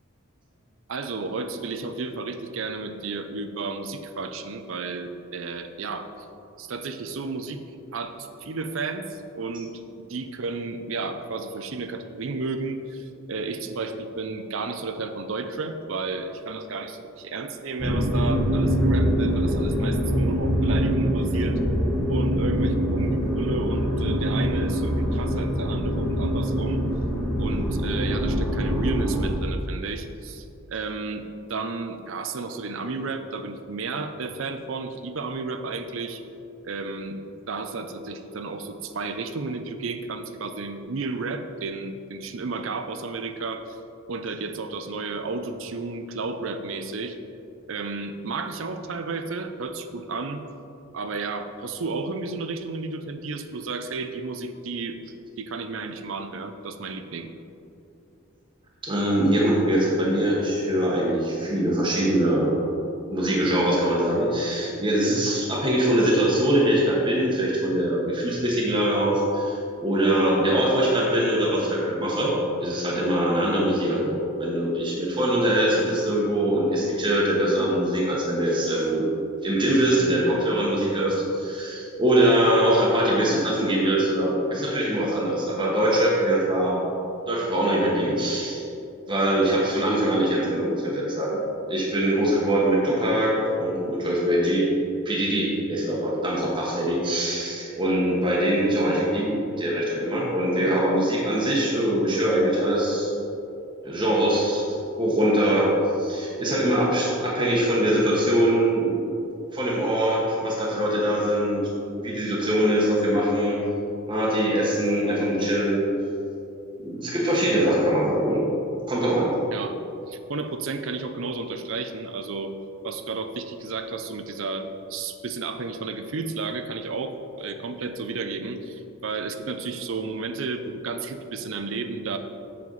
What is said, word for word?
Also, heute will ich auf jeden Fall richtig gerne mit dir über Musik quatschen, weil, äh, ja, es ist tatsächlich so, Musik hat viele Fans und die können, ja, quasi verschiedene Kategorien mögen. Äh, ich zum Beispiel bin gar nicht so der Fan von Deutschrap, weil ich kann das gar nicht so richtig ernst nehmen mehr, was da alles gerappt wird, weil das alles meistens nur noch auf Beleidigungen basiert und irgendwelche Rumgebrülle und äh, der eine ist irgendwie krasser als der andere und andersrum. Und äh, ja, da steckt keine Realness mit drin, finde ich. Ähm, dann ja, hast du noch so den Ami-Rap, da bin ich mehr der Fan von. Ich liebe Ami-Rap eigentlich. Ähm, da ist halt tatsächlich dann auch so zwei Richtungen, in die du gehen kannst. Quasi den Real Rap, den, den es schon immer gab aus Amerika. Und halt jetzt auch das neue Autotune, Cloud-Rap mäßig. Ähm, mag ich auch teilweise, hört sich gut an. Aber ja, hast du auch irgendwie so eine Richtung, in die du tendierst, wo du sagst, hey, die Musik, die, die kann ich mir eigentlich mal anhören. Das ist mein Liebling. Ähm, ja gut, jetzt bei mir, ich höre eigentlich viele verschiedene Musikgenres, kann man sagen. Jetzt ist es abhängig von der Situation, in der ich gerade bin, vielleicht von der gefühlsmäßigen Lage auch, oder der Ort, wo ich gerade bin oder was ich halt mache. Es ist halt immer eine andere Musik. Also, wenn du dich mit Freunden unterhältst und bist irgendwo und es gibt ja eine andere Musik, als wenn du jetzt ähm, im Gym bist und deine Kopfhörer Musik hörst. Oder auf der Party bist und tanzen gehen willst. Oder, ist natürlich immer was anderes. Aber Deutschrap, ja, war, Deutschrap war auch nicht mein Ding. Weil ich habe es von Anfang an nicht ernst genommen, muss ich ganz ehrlich sagen. Ich bin groß geworden mit Tupac und mit zwölf P D, P D D, jetzt noch mal, damals noch Puff Daddy. Und bei denen bin ich auch eigentlich geblieben, der Recht immer. Und ja, Musik an sich, äh, ich höre eigentlich alles, Genres, hoch, runter. Ist halt immer ab, abhängig von der Situation, von dem Ort, was da für Leute da sind, wie die Situation ist, was wir machen, Party, Essen, einfach nur chillen. Es gibt verschiedene Sachen, kann man sagen. Kommt doch an. Ja, hundert Prozent kann ich auch genauso unterstreichen. Also, was du gerade auch richtig gesagt hast, so mit dieser, ist ein bisschen abhängig von der Gefühlslage, kann ich auch äh, komplett so wiedergeben. Weil es gibt natürlich so Momente, wo du ganz happy bist in deinem Leben, da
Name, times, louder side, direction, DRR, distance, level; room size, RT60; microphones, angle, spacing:
voice 1, 0.9-6.3 6.6-7.6 7.9-21.6 22.1-26.8 27.4-30.5 30.7-36.2 36.6-37.2 37.5-43.8 44.1-47.2 47.7-50.4 50.9-55.0 55.4-57.3 98.9-99.0 119.5-119.7 120.1-122.5 122.8-132.2, right 3 dB, 70° right, 8 dB, 0.6 m, -32 dB
sound 1, 17.8-29.3, equal, 5° left, 1.2 m, -24 dB
voice 2, 58.8-62.6 63.1-72.3 72.6-79.1 79.4-86.8 87.3-88.7 89.1-91.4 91.7-94.7 95.0-103.1 103.8-109.0 109.5-113.6 114.1-115.9 116.8-118.4 118.9-119.3, right 1 dB, 20° right, -5 dB, 1.1 m, -23 dB
7.5 x 7.5 x 4.0 m, 2.7 s
head